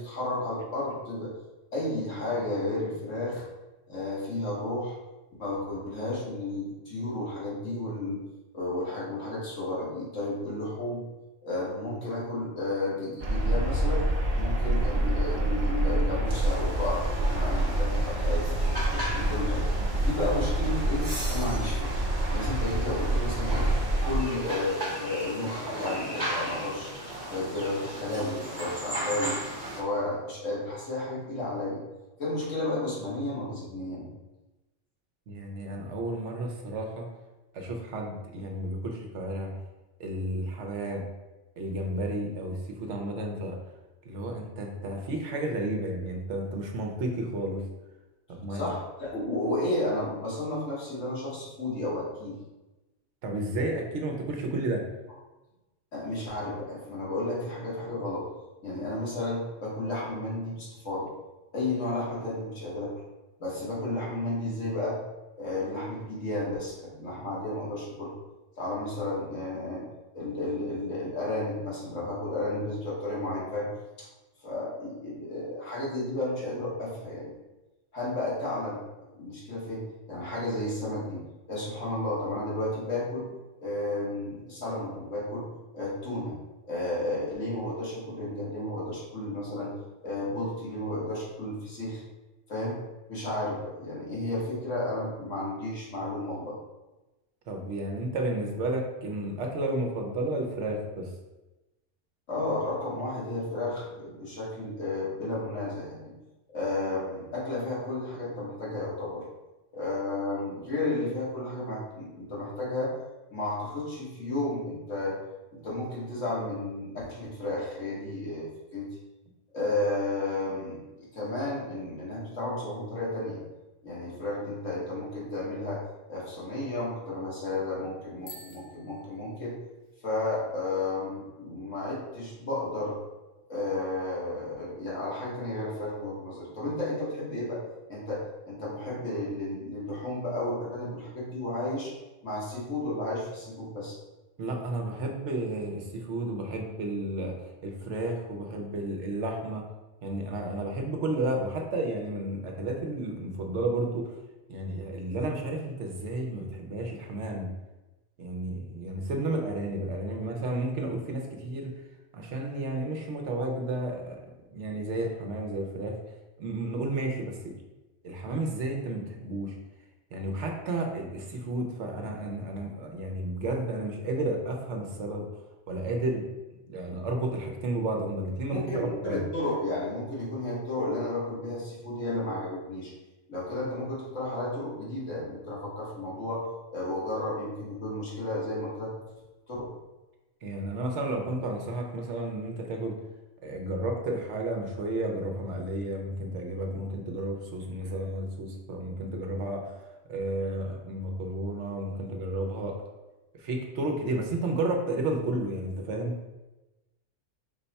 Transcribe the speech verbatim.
بتتحرك على الأرض، أي حاجة غير الفراخ آه، فيها الروح ما باكلهاش من الطيور والحاجات دي وال- والحاج- والحاجات الصغيرة دي. طيب اللحوم، آه، ممكن آكل آه، ج- ج- جديان مثلا، ممكن ال- ال- الجاموسة والبقرة ما ما باكلهاش، مش من كل ده. دي بقى مشكلة إيه؟ أنا ما عنديش فيها. لازم إيه أنت قلت مثلا كل آه، نوع يعني معرفش بالكلام بالأفعال، هو مش قادر، حاسس إن هي حاجة تقيلة عليا. كان مشكلة بقى جسمانيا ولا ذهنيا؟ يعني انا اول مره الصراحه اشوف حد يعني ما بياكلش الكوارع، الحمام، الجمبري او السي فود عامه. فاللي هو انت انت فيك حاجه غريبه، يعني انت انت مش منطقي خالص. طب ما صح. لا، و- وايه، انا بصنف نفسي ان انا شخص فودي او اكيل. طب ازاي اكيد ما بتاكلش كل ده؟ أه، مش عارف بقى، ما انا بقول لك في حاجه في حاجه غلط. يعني انا مثلا باكل لحم مندي باستفاضه، اي نوع لحمه تاني مش قادر اكله. بس باكل لحم مندي ازاي بقى؟ آه لحمه جديان بس، لكن لحمه عاديه ما اقدرش اكلها. تعالى مثلا آه ال ال ال الارانب مثلا، لو هاكل ارانب لازم تبقى بطريقه معينه، فاهم؟ فحاجات زي دي بقى انا مش قادر اوقفها يعني. هل بقى تعلم المشكلة فين؟ يعني حاجة زي السمك دي، يا سبحان الله. طب أنا دلوقتي باكل آم، سلمون وباكل آه، تونة، آه، آه، ليه ما بقدرش آكل رنجة؟ ليه ما بقدرش آكل مثلا آه، بولتي؟ ليه ما بقدرش آكل الفسيخ؟ فاهم؟ مش عارف بقى يعني إيه هي الفكرة، أنا ما عنديش معلومة والله. طب يعني انت بالنسبه لك الاكله المفضله الفراخ بس؟ اه، رقم واحد هي الفراخ بشكل آه، بلا منازع يعني. آه، أكلة فيها كل حاجة أنت محتاجها يعتبر. آه، غير اللي فيها كل حاجة مع... أنت محتاجها. ما أعتقدش في يوم أنت أنت ممكن تزعل من أكلة فراخ، هي دي آه، فكرتي. آه، كمان إن إنها بتتعمل بص- بطريقة تانية. يعني الفراخ دي أنت أنت ممكن تعملها آه، في صينية، ممكن تعملها سادة، ممكن ممكن ممكن ممكن ممكن. ف آم، ما عدتش بقدر آه، يعني على حاجة تانية غير الفراخ من وجهة نظري. طب انت انت بتحب ايه بقى؟ انت انت محب لل- للحوم بقى والارانب والحاجات دي وعايش مع السي فود، ولا عايش في السي فود بس؟ لا انا بحب السي فود وبحب ال- الفراخ وبحب ال- اللحمه. يعني انا انا بحب كل ده، وحتى يعني من الاكلات المفضله برضو، يعني اللي انا مش عارف انت ازاي ما بتحبهاش، الحمام. يعني يعني سيبنا من الارانب الارانب مثلا ممكن اقول في ناس كتير عشان يعني مش متواجده، آه، يعني زي الحمام زي الفراخ، م- نقول ماشي. بس الحمام ازاي انت ما بتحبوش؟ يعني وحتى ال- السي فود، فانا انا انا يعني بجد انا مش قادر افهم السبب، ولا قادر يعني اربط الحاجتين ببعض، هما الاتنين مالهمش ممكن علاقه ممكن ببعض. الطرق، يعني ممكن يكون هي الطرق اللي انا باكل بيها السي فود هي اللي ما عجبتنيش. لو كده انت ممكن تقترح عليا طرق جديدة، يعني ممكن افكر في الموضوع آه، واجرب. يمكن يكون المشكلة زي ما قلت لك في الطرق. يعني انا مثلا لو كنت انصحك مثلا ان انت تاكل، آه، جربت الحاجه مشويه جربها مقليه ممكن تعجبك، ممكن تجرب الصوص مثلا وايت صوص، ممكن تجربها آه، مكرونه، ممكن تجربها فيك طرق كتير. بس انت مجرب تقريبا كله، يعني انت فاهم.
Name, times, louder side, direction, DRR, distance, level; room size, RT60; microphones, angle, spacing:
voice 1, 0.0-1.3 1.7-3.4 3.9-5.0 5.4-8.2 8.5-11.0 11.4-14.1 14.3-18.5 18.9-19.7 20.0-22.0 22.3-23.7 24.0-26.9 27.3-29.4 29.7-31.8 32.2-34.1 48.5-52.4 55.9-58.3 58.6-61.1 61.5-62.9 63.4-65.0 65.4-68.1 68.6-69.9 70.1-73.7 74.0-74.1 74.4-77.3 77.9-78.8 79.1-83.3 83.6-86.4 86.7-89.7 90.0-92.0 92.5-92.8 93.1-96.6 102.3-106.1 106.5-109.2 109.7-112.9 113.3-115.2 115.5-118.9 119.5-123.4 123.8-125.8 126.1-129.5 130.0-133.0 133.5-137.6 137.9-141.9 142.2-144.0 178.5-182.9 183.3-188.9 189.5-189.7, left 2 dB, 90° left, -6 dB, 1.8 m, -32 dB
sound 1, 13.2-24.2, right 1 dB, 45° right, 0.5 m, -27 dB
sound 2, 16.3-29.8, equal, 20° right, 0.9 m, -36 dB
voice 2, 35.3-37.1 37.5-39.5 40.0-41.0 41.6-43.6 44.0-47.6 48.3-48.7 53.2-54.8 97.5-101.1 144.4-147.4 147.6-149.6 150.0-154.1 154.5-157.5 158.2-161.7 162.1-164.2 164.5-166.0 166.4-167.5 168.0-169.6 170.1-175.3 175.7-176.3 176.7-179.2 190.4-193.0 193.4-199.8 200.1-202.8 203.4-206.2, right 2 dB, 70° right, 2 dB, 1.0 m, -32 dB
Bicycle bell, 128.2-129.9, left 2 dB, 65° left, 1.1 m, -50 dB
5.3 x 2.2 x 4.0 m, 1.1 s
omnidirectional pair, 1.3 m